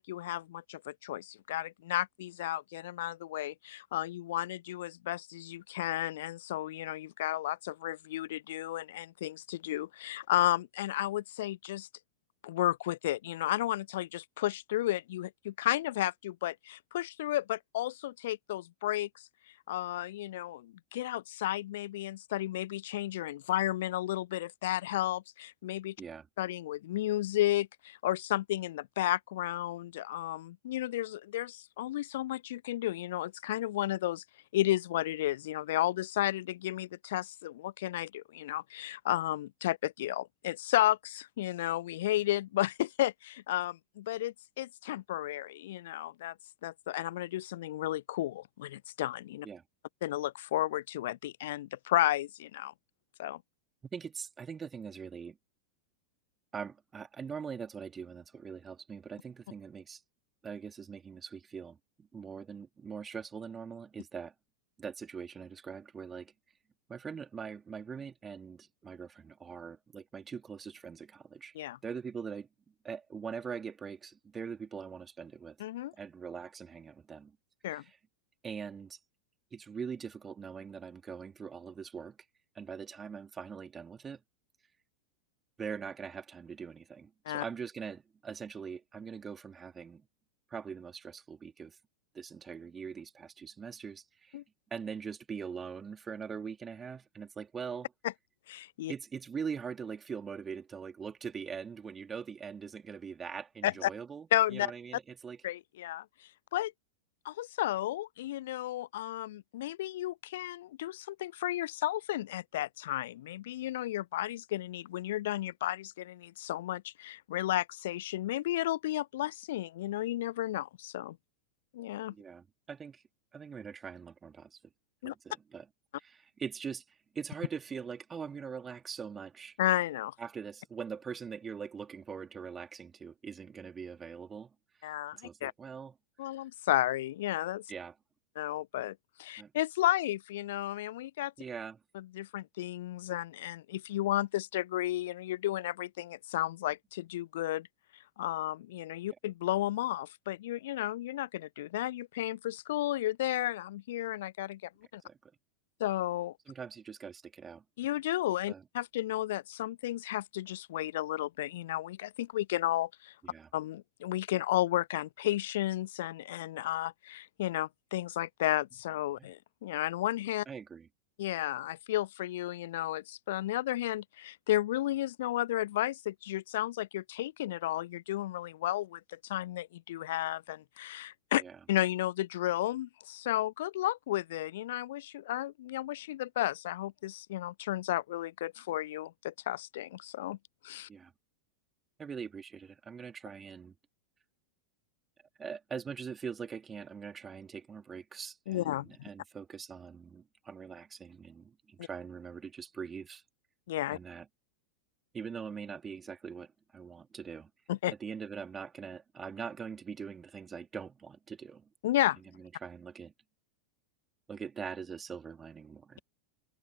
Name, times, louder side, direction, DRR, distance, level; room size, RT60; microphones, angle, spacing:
voice 1, 0.0-11.9 12.4-25.9 26.4-34.2 34.5-46.3 46.6-49.5 50.0-52.7 53.2-53.4 71.6-71.8 75.6-75.9 77.6-77.8 87.3-87.4 94.3-94.4 98.0-98.1 98.5-98.9 103.6-103.9 104.3-104.7 105.4-106.7 107.2-121.2 121.7-122.1 125.0-125.1 129.6-130.1 134.8-135.5 136.2-137.6 138.4-141.3 141.9-147.7 147.9-155.0 155.8-156.3 157.8-163.1 163.5-170.5 171.2-181.4 181.7-190.4 190.6-190.9 198.5-198.9 201.8-201.9 203.7-204.0 207.7-207.9 211.8-212.2, left 14 dB, 55° left, 0.5 m, -33 dB
voice 2, 53.9-55.4 56.5-60.0 60.4-64.3 64.8-66.3 66.9-71.5 71.8-72.5 72.8-75.6 76.0-77.4 77.8-77.9 78.4-79.0 79.5-82.2 82.6-84.2 85.6-90.1 90.5-91.8 92.1-94.4 94.7-97.9 98.9-105.4 122.1-123.0 123.3-124.6 125.0-125.7 126.0-126.8 127.1-129.6 130.2-134.5 135.1-135.9 137.7-137.9 139.4-139.5 141.4-141.8 155.0-155.2 156.5-157.6 158.5-158.6 163.2-163.5 169.2-169.3 170.5-170.9 181.4-181.5 190.9-191.1 192.0-193.7 195.4-203.2 203.9-204.3 205.1-207.5 207.9-211.7 212.4-213.1 214.3-216.0, right 6 dB, 20° right, 3.6 m, -42 dB
open air
figure-of-eight pair, 90°, 0 cm